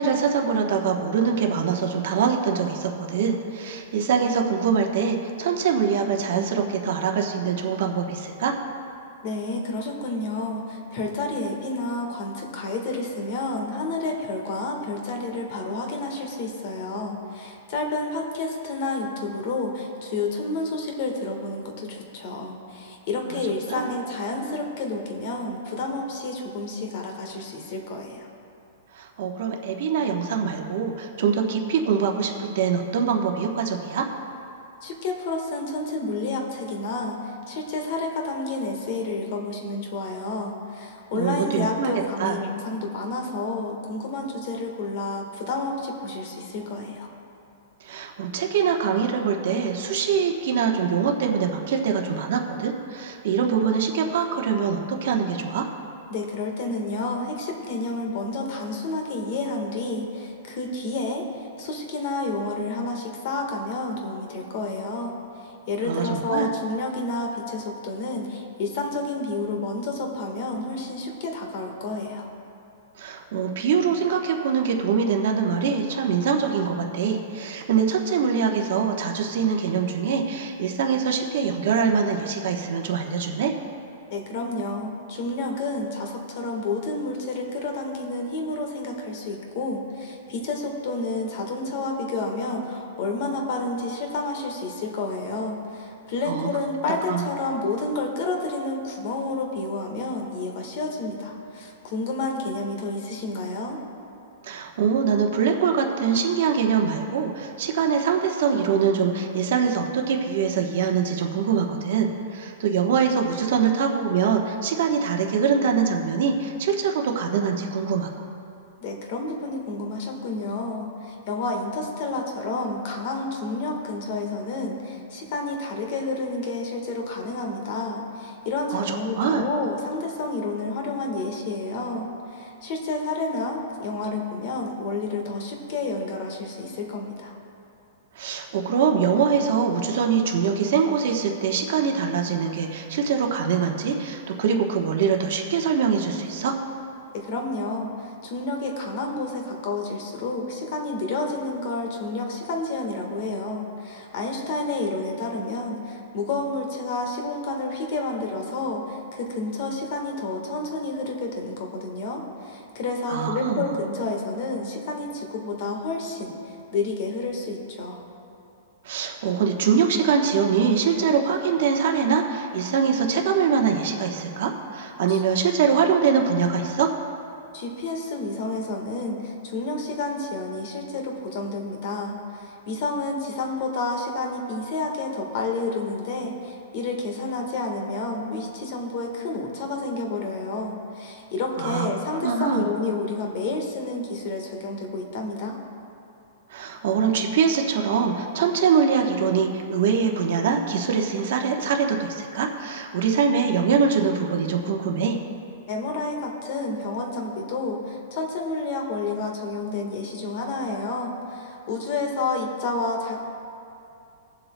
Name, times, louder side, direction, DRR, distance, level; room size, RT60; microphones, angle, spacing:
voice 1, 0.0-8.5 23.7-23.9 28.9-34.1 41.1-41.9 42.2-42.4 47.8-55.6 65.8-66.5 73.0-83.5 96.3-96.5 97.1-97.3 104.4-112.1 112.3-118.1 128.7-129.4 138.2-146.5 163.1-163.6 168.8-176.9 191.6-191.8 192.2-192.7 196.5-205.2, right 6 dB, 55° right, 2 dB, 1.0 m, -23 dB
voice 2, 9.2-28.3 34.8-47.1 56.1-72.3 84.1-103.8 118.8-137.3 147.1-166.3 166.7-168.0 175.1-175.2 177.5-195.6 205.7-213.2, left 3 dB, 40° left, 2 dB, 1.4 m, -30 dB
22.5 x 7.6 x 2.2 m, 2.7 s
hypercardioid pair, 170°, 0 cm